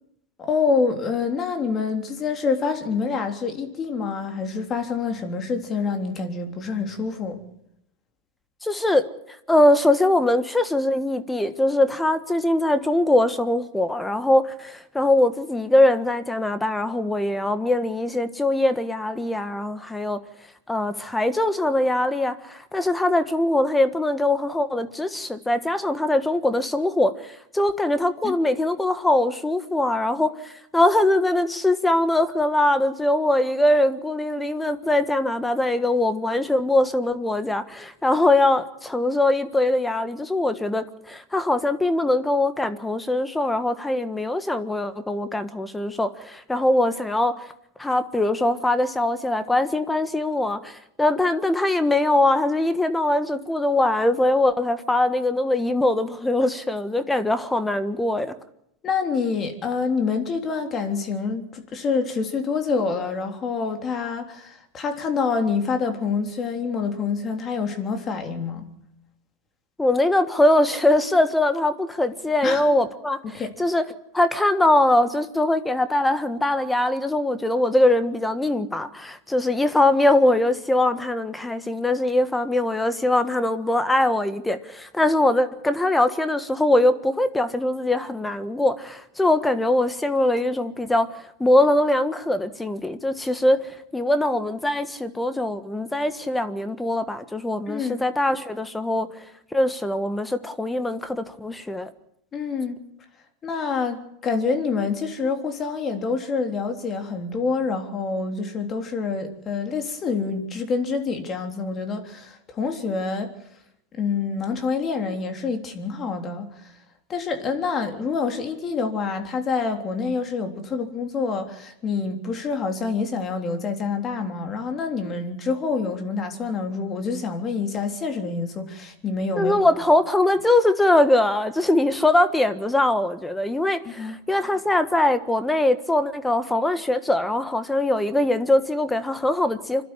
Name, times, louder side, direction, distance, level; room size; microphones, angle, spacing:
voice 1, 0.4-7.4 28.2-28.4 58.8-68.7 72.4-72.7 73.2-73.5 97.7-98.1 102.3-102.8 103.4-104.0 104.2-113.3 113.9-116.7 117.1-129.6 133.9-134.2, left 5 dB, 30° left, 3.5 m, -27 dB
voice 2, 8.6-9.0 9.5-20.2 20.7-47.4 47.8-58.3 69.8-73.8 74.1-91.1 91.4-99.1 99.5-101.9 129.4-139.8, left 1 dB, 10° left, 1.5 m, -22 dB
26.5 x 12.0 x 9.9 m
hypercardioid pair, 115°, 0 cm